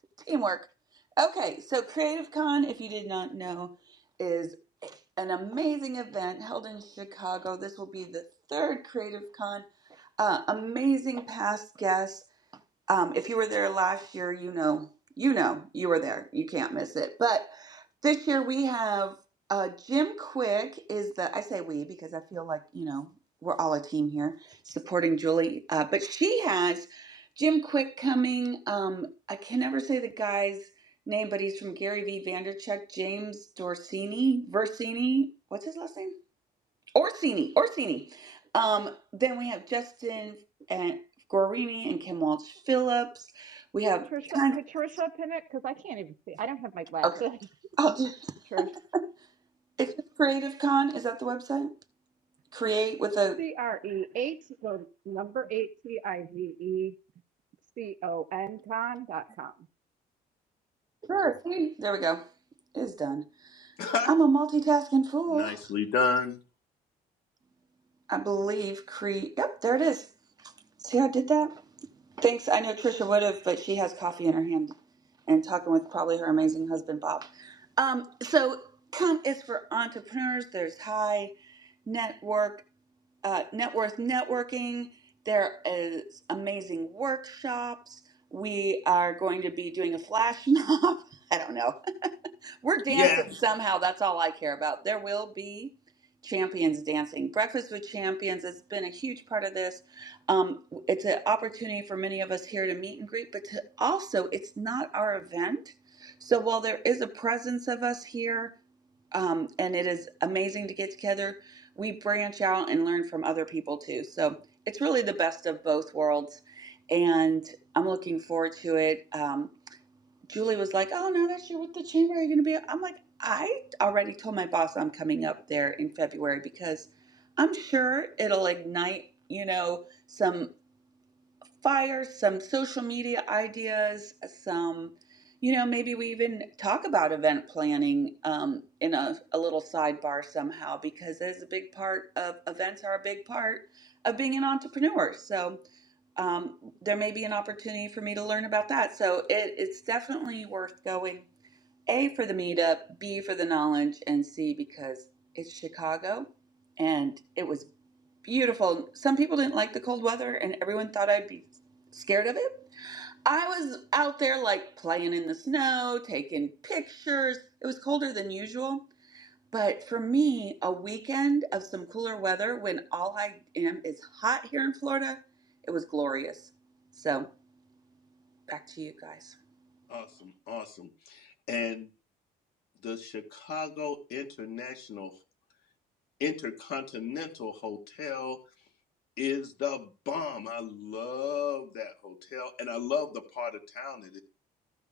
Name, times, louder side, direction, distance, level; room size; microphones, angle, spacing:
voice 1, 0.3-0.7 1.2-3.7 4.2-4.6 4.8-8.2 8.5-9.6 10.0-12.2 12.9-14.9 15.2-19.2 19.5-23.1 23.4-30.7 31.1-36.1 36.9-40.4 40.7-41.0 41.3-44.6 47.0-47.2 47.8-49.1 49.8-49.9 50.2-51.7 52.5-53.4 61.1-62.3 62.7-63.2 63.5-63.7 64.1-65.6 68.1-70.1 70.8-71.5 72.2-74.7 75.3-81.6 81.9-82.6 83.2-84.9 85.3-88.0 88.3-92.2 92.4-93.1 93.4-95.7 96.2-105.6 106.0-108.5 109.1-114.4 114.7-119.5 120.3-122.9 123.2-126.8 127.4-129.0 129.3-129.8 130.1-130.5 131.6-134.9 135.4-145.6 146.2-151.2 151.9-155.0 155.3-156.3 156.8-157.6 158.2-161.4 161.9-168.8 169.1-175.2 175.7-176.4 177.0-177.3 178.5-179.3, right 5 dB, 25° right, 1.0 m, -29 dB
voice 2, 44.6-47.4 48.5-48.7 53.4-54.4 54.6-56.9 57.8-59.5, right 9 dB, 55° right, 0.6 m, -33 dB
voice 3, 63.8-64.1 65.3-66.4 92.9-93.2 179.9-181.9 182.8-185.1 186.2-188.4 189.2-194.2, left 6 dB, 70° left, 1.8 m, -32 dB
15.0 x 5.7 x 3.7 m
cardioid pair, 150°, 16 cm